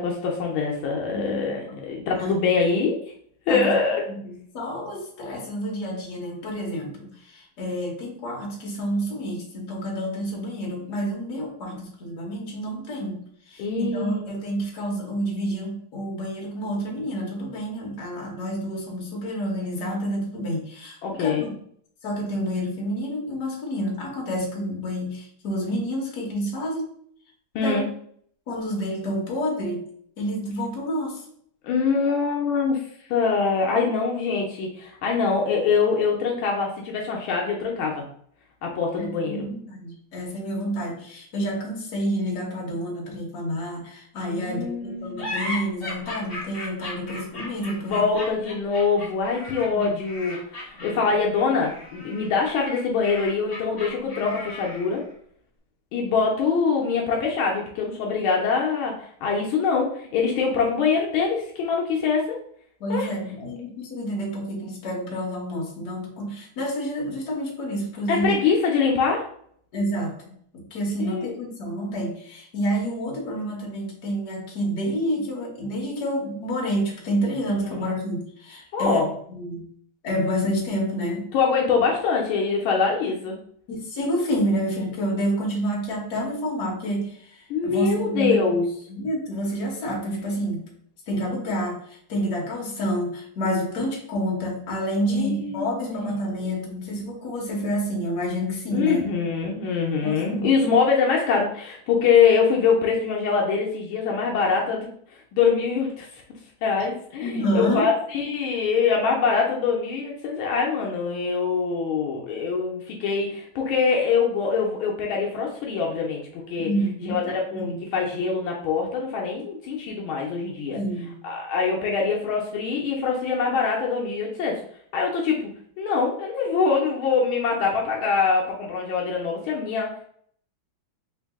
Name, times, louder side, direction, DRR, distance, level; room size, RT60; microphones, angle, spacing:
voice 1, 0.0-3.0 3.5-4.0 11.7-11.8 13.6-14.2 21.0-21.5 27.5-27.8 31.6-38.0 38.6-39.4 44.3-45.4 47.9-55.0 55.9-62.4 62.9-63.1 68.1-69.3 71.0-71.3 77.5-77.8 78.7-79.1 81.3-83.4 87.5-88.7 95.1-96.1 98.7-104.9 105.3-106.1 106.6-116.7 117.0-117.2 117.5-120.8 121.2-124.6 124.9-125.5 125.8-129.9, left 5 dB, 80° left, -1 dB, 1.5 m, -24 dB
voice 2, 1.1-1.8 2.2-2.3 3.5-3.8 4.1-13.2 13.5-21.5 22.0-26.9 27.6-27.8 28.5-29.8 30.2-31.2 39.1-48.0 49.7-50.0 50.8-51.1 54.0-54.3 62.8-68.4 69.7-79.6 80.0-81.3 83.7-88.6 88.9-90.6 91.1-99.1 100.0-100.5 106.8-106.9 107.2-107.9 116.6-117.8 120.7-121.1, equal, 55° left, -1 dB, 1.5 m, -29 dB
sound 1, 45.2-55.0, left 1 dB, 35° left, 1.1 m, -36 dB
3.7 x 2.6 x 3.5 m, 0.62 s
omnidirectional pair, 2.2 m